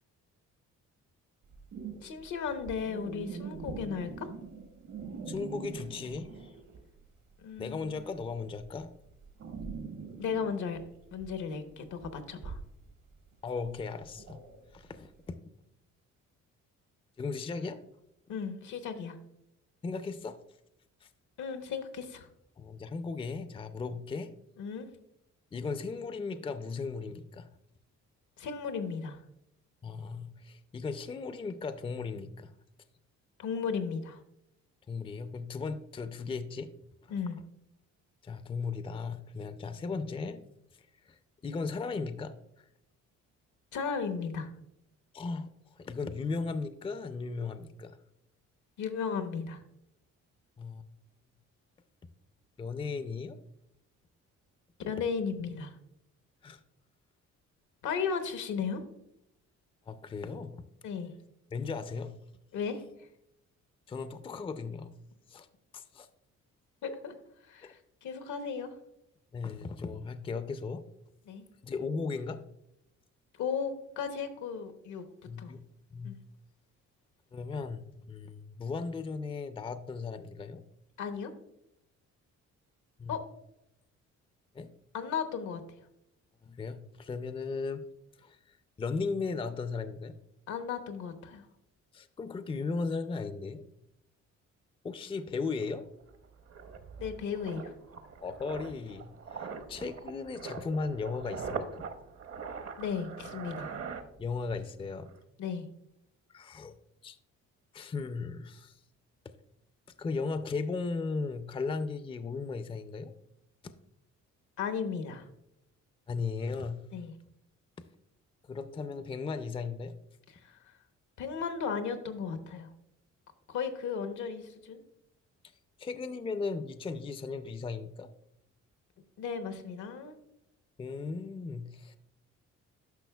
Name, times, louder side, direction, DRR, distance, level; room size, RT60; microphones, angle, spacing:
Stomach Growl, 1.4-7.0 7.3-15.2, right 5 dB, 80° right, 1.8 m, -43 dB
voice 1, 2.0-4.3 7.4-8.0 10.2-10.8 11.1-12.6 18.3-19.2 21.4-22.3 24.6-24.9 28.4-29.2 33.4-34.2 37.1-37.4 43.7-44.5 48.8-49.6 54.8-55.7 57.8-58.8 60.8-61.1 62.5-62.8 66.8-67.1 67.4-68.7 71.3-71.4 73.4-75.0 75.4-75.5 76.0-76.2 81.0-81.3 83.1-83.2 84.9-85.6 90.5-91.4 97.0-97.7 102.8-103.8 105.4-105.7 114.6-115.2 116.9-117.1 120.4-120.8 121.2-122.7 123.5-124.8 129.2-130.2, left 6 dB, 80° left, 7 dB, 0.9 m, -35 dB
voice 2, 5.3-6.5 7.6-8.9 13.4-14.4 14.7-15.3 17.2-17.8 19.8-20.4 21.0-21.1 22.6-24.3 25.5-27.5 29.8-32.5 34.9-36.7 38.2-40.5 41.1-41.2 41.4-42.4 45.1-45.5 45.8-48.0 50.6-50.8 52.6-53.4 56.4-56.6 59.9-60.6 61.5-62.2 63.9-65.0 65.3-65.5 65.7-66.1 67.6-67.7 69.3-70.8 71.6-72.4 75.3-75.6 75.9-76.2 77.3-80.6 83.0-83.2 84.5-84.7 86.4-87.9 88.2-90.2 91.9-93.7 94.8-95.9 98.2-101.9 104.2-105.1 106.3-106.8 107.0-107.2 107.7-108.8 110.0-113.1 116.1-116.8 118.4-119.9 125.8-128.1 130.8-132.0, left 4 dB, 20° left, 11 dB, 0.4 m, -36 dB
sound 1, 95.2-95.3 95.6-104.7 104.9-105.2, right 5 dB, 50° right, 0.8 m, -42 dB
10.5 x 6.0 x 2.3 m, 0.81 s
cardioid pair, 90°, 30 cm